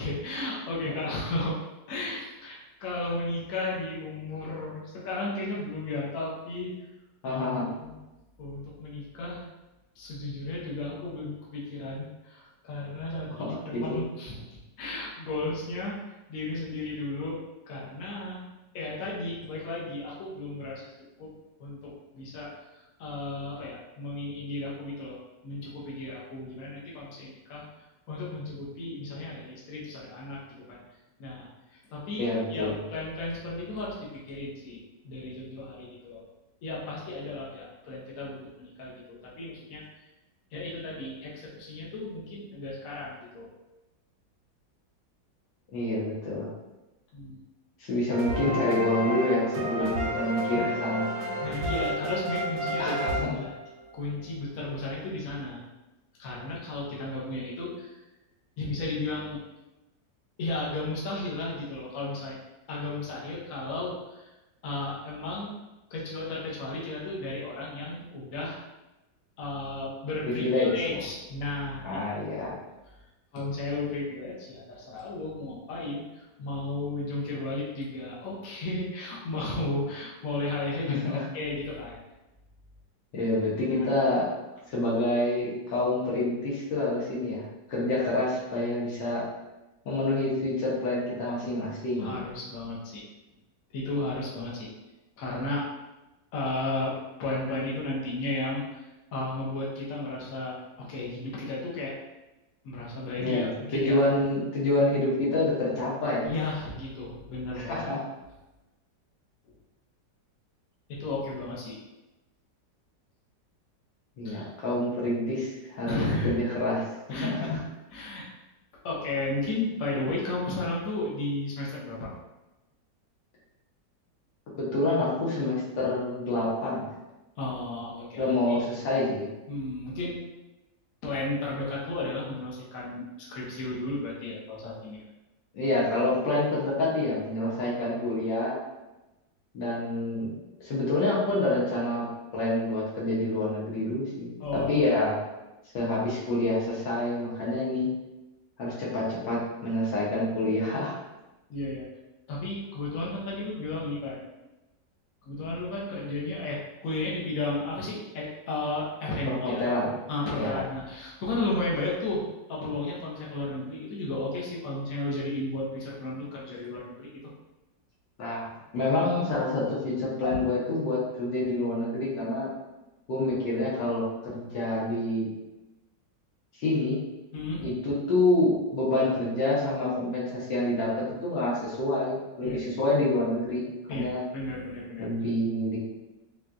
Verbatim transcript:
Oke, kalau kalau menikah di umur sekarang kayaknya belum ya, tapi Hahaha. untuk menikah sejujurnya juga aku belum kepikiran karena nanti ke depan Oke. goalsnya diri sendiri dulu karena ya tadi balik lagi aku belum merasa cukup untuk bisa eh, apa ya mengingin diri aku gitu loh, mencukupi diri aku gimana nanti kalau misalnya nikah untuk mencukupi misalnya ada istri terus ada anak gitu kan. Nah tapi Ya ya betul. plan-plan seperti itu harus dipikirin sih dari jauh-jauh hari gitu loh. Ya pasti ada lah ya plan kita untuk menikah gitu, tapi maksudnya ya itu tadi eksekusinya tuh mungkin enggak sekarang gitu. Iya betul. Hmm. Sebisa mungkin cari uang dulu ya sebelum kita mikir ke sana. Nah iya, karena sebenarnya kuncinya ada di sini. Kunci besar-besar itu di sana. Karena kalau kita nggak punya itu, ya bisa dibilang ya agak mustahil lah gitu loh. Kalau misalnya agak mustahil kalau uh, emang kecuali terkecuali kita tuh dari orang yang udah uh, Privilege ya. berprivilege. Nah Ah itu. ya. Kalau misalnya lo privilege ya terserah lo mau ngapain. Mau jungkir balik juga oke. Okay. Mau mau leha-leha juga oke okay, gitu kan. Ya berarti kita sebagai kaum perintis tuh harus ini ya kerja keras supaya bisa memenuhi future plan kita masing-masing gitu. Harus banget sih. Itu harus banget sih. Karena eh, poin-poin itu nantinya yang eh, ngebuat kita merasa oke okay, hidup kita tuh kayak merasa Ya, bahagia ketika tujuan tujuan hidup kita udah tercapai. ya gitu, bener banget. Itu oke okay banget sih. Iya, kaum perintis harus kerja keras. Oke, okay, mungkin by the way kamu sekarang tuh di semester berapa? Kebetulan aku semester delapan, Oh, oke, okay, udah mau berarti selesai sih. hmm, mungkin plan terdekat lu adalah menyelesaikan skripsi lu dulu berarti ya kalau saat ini. Iya, kalau plan terdekat ya menyelesaikan kuliah dan sebetulnya aku ada rencana plan buat kerja di luar negeri dulu sih. Tapi Oh, ya sehabis kuliah selesai, makanya ini harus cepat-cepat menyelesaikan kuliah. iya ya. Tapi kebetulan kan tadi lu bilang ini kan, kebetulan lu kan kerjanya eh kuliahnya di bidang apa sih? Eh, eh, F and B ya, Perhotelan. ah, perhotelan. Ya, Nah, itu kan lumayan banyak tuh eh, peluangnya kalau misalnya ke luar negeri itu juga oke sih kalau misalnya lu jadiin buat riset plan lu kerja di luar negeri gitu. nah memang salah satu future plan gue itu buat kerja di luar negeri karena gue mikirnya kalau kerja di sini Hmm. itu tuh beban kerja sama kompensasi yang didapat itu nggak sesuai, lebih Iya, sesuai di luar negeri iya, karena benar benar benar. lebih milik.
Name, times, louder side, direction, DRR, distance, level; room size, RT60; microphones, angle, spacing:
voice 1, 0.0-1.6 1.9-6.7 7.2-7.4 7.8-8.0 8.4-9.4 9.9-17.4 17.7-18.4 18.7-20.8 21.2-21.3 21.6-25.2 25.4-27.6 28.1-30.4 30.7-30.8 31.2-36.2 36.6-40.1 40.5-43.5 47.1-47.4 49.8-50.0 51.4-53.0 53.3-53.5 53.9-55.6 56.2-58.0 58.6-59.4 60.4-62.4 62.7-64.3 64.6-65.6 65.9-68.6 69.4-72.0 72.4-72.5 73.3-82.0 83.7-83.9 92.0-93.0 93.7-94.7 95.2-95.7 96.3-101.9 102.6-104.0 106.2-107.8 110.9-111.8 114.2-114.5 115.9-116.4 117.1-117.6 117.9-118.3 118.8-122.1 127.4-128.6 129.5-130.2 131.0-135.0 144.4-144.9 151.5-151.9 152.3-154.2 155.2-159.7 160.1-162.2 162.5-167.1 170.3-170.4 177.3-177.7 182.4-182.8 183.9-185.1, left 2 dB, 60° left, -5 dB, 1.0 m, -34 dB
voice 2, 7.2-7.6 13.4-14.0 32.2-32.8 45.7-46.5 47.9-51.0 52.8-53.4 70.2-70.7 71.8-72.5 80.9-81.2 83.1-84.3 84.7-87.4 87.7-89.2 89.9-92.1 103.2-106.3 107.5-108.0 114.2-115.9 116.2-117.3 124.6-126.9 128.2-129.3 135.5-138.6 139.5-142.1 142.3-145.2 145.7-147.9 148.6-151.0 159.3-160.0 160.3-160.6 168.2-168.5 168.7-172.5 173.1-175.3 176.6-177.0 177.6-183.6 183.9-184.2 185.0-185.8, left 2 dB, 80° left, -6 dB, 1.7 m, -27 dB
sound 1, 48.1-54.0, equal, 85° right, 1.3 m, -31 dB
4.2 x 2.3 x 2.4 m, 1.0 s
omnidirectional pair, 2.0 m